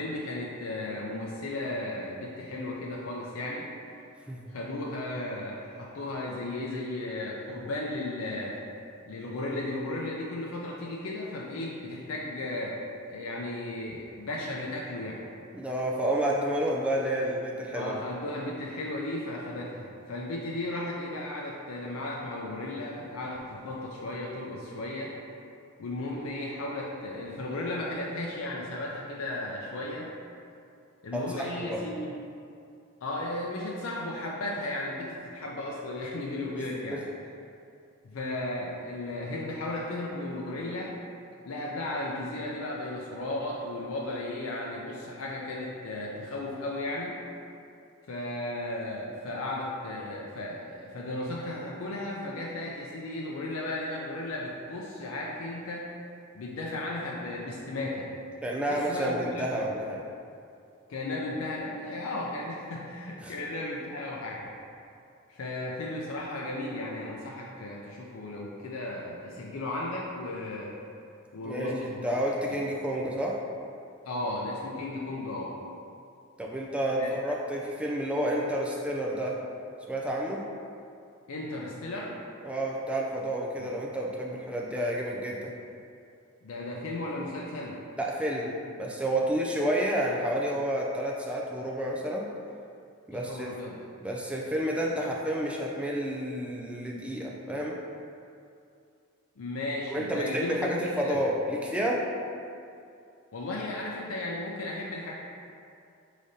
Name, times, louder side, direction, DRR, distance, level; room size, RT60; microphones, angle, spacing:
voice 1, 0.0-3.7 4.5-8.6 9.1-12.8 13.1-15.2 17.7-25.2 25.8-30.1 31.0-32.1 33.0-37.0 38.0-40.9 41.5-47.2 48.0-55.9 56.3-58.1 58.7-59.6 60.9-64.4 65.3-70.7 71.3-72.1 72.5-72.6 74.1-75.6 77.0-77.2 81.3-82.2 83.6-83.7 86.4-87.8 93.1-93.8 99.4-101.2 103.3-105.1, left 2 dB, 85° left, -3 dB, 0.5 m, -35 dB
voice 2, 15.5-17.9 31.4-31.8 36.9-37.0 58.4-60.0 63.2-63.3 71.4-73.3 76.4-79.3 79.9-80.4 82.4-85.5 88.0-92.3 93.1-93.5 94.0-97.8 99.9-102.0, right 1 dB, 5° right, -3 dB, 0.4 m, -30 dB
4.9 x 3.9 x 2.7 m, 2.5 s
head